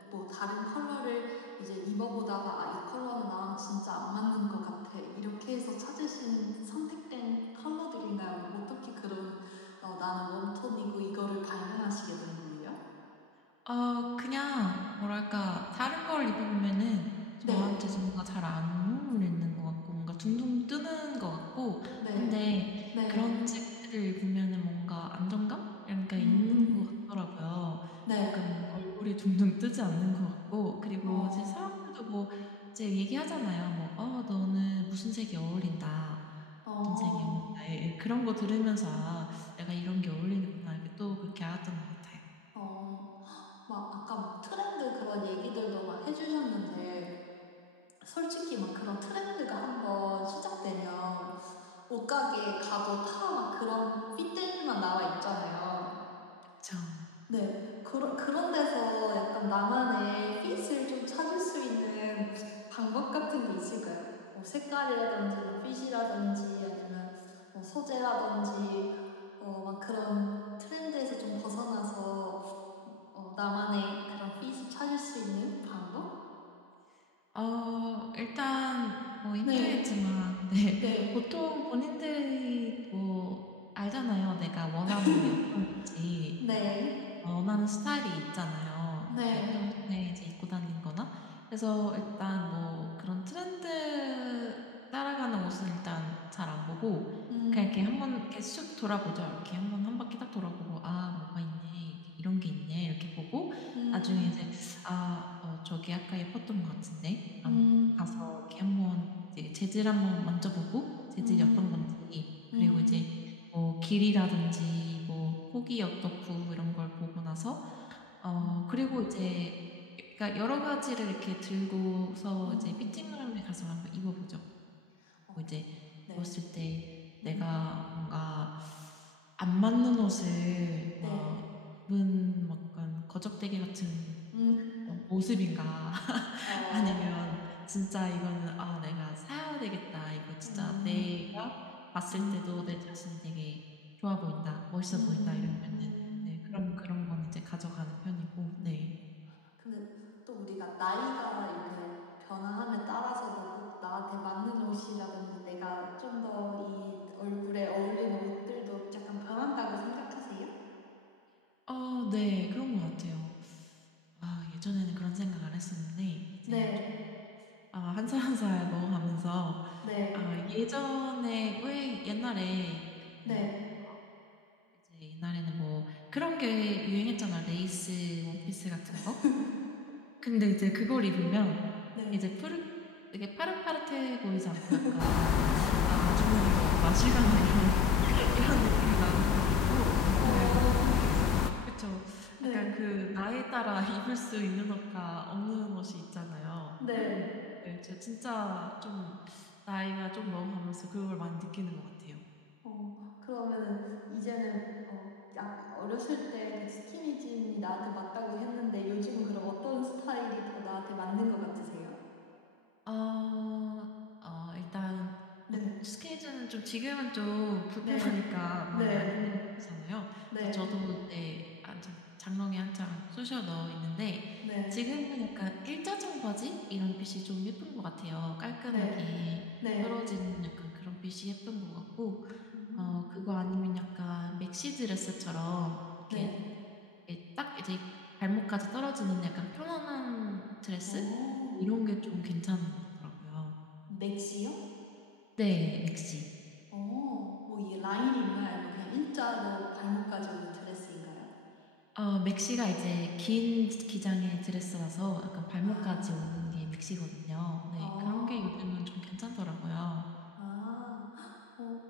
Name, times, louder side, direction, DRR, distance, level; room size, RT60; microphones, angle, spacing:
voice 1, 0.1-12.8 15.3-15.4 17.4-17.7 22.0-22.3 22.9-23.3 26.2-26.8 28.1-28.4 31.1-31.6 36.7-37.3 42.5-47.1 48.0-56.0 57.3-64.1 64.3-69.1 69.4-70.3 70.6-72.5 72.9-76.1 79.4-79.9 80.8-81.1 84.9-85.4 86.4-87.0 89.1-89.6 97.3-97.8 103.7-104.3 107.4-108.0 111.2-111.6 112.5-113.0 118.4-118.6 122.4-122.9 125.3-125.6 126.1-126.3 127.2-127.5 131.0-131.3 134.3-134.6 136.4-137.0 140.4-141.1 142.1-142.4 144.9-145.4 145.7-146.7 148.6-148.9 149.6-149.8 150.3-151.9 152.2-160.5 166.5-166.9 169.8-170.2 173.2-173.6 178.9-179.5 179.9-180.0 181.2-181.3 182.0-182.2 184.5-185.1 188.1-188.3 189.3-189.5 190.2-190.9 191.4-191.7 192.4-192.7 196.8-197.3 202.6-203.8 204.1-204.6 204.9-212.0 215.5-215.8 217.8-218.2 218.7-219.1 220.3-220.7 224.4-224.8 228.7-229.0 229.6-229.9 232.5-233.0 236.1-236.4 240.9-241.6 243.9-244.6 246.7-251.3 255.6-256.1 257.8-258.5 260.4-261.8, left 4 dB, 75° left, 0 dB, 1.4 m, -34 dB
voice 2, 13.7-17.1 17.5-23.6 23.9-28.1 28.3-36.2 36.8-42.2 56.6-57.2 77.3-81.0 81.3-83.4 83.8-85.6 85.9-86.3 87.2-94.6 94.9-97.2 97.5-107.6 108.0-109.1 109.4-110.9 111.2-112.2 112.6-113.1 113.5-119.5 120.2-124.4 125.3-125.8 126.2-126.8 127.2-129.1 129.4-131.4 131.9-134.2 134.9-141.5 141.9-143.6 144.0-145.9 146.3-148.9 161.7-163.7 164.2-167.1 167.7-169.9 170.1-173.5 173.9-174.0 174.9-179.2 180.2-181.6 182.1-182.6 183.1-187.8 188.1-190.0 190.2-190.6 191.7-197.3 197.6-202.2 212.9-213.9 214.2-215.1 215.8-221.4 221.6-229.4 229.8-235.8 236.1-236.3 237.1-237.8 238.2-241.0 241.5-243.5 245.4-246.2 251.9-260.1, left 3 dB, 20° left, 1 dB, 1.0 m, -35 dB
sound 1, 185.0-191.5, left 7 dB, 35° left, 0.6 m, -27 dB
18.5 x 9.1 x 2.3 m, 2.7 s
supercardioid pair, 125°, 0 cm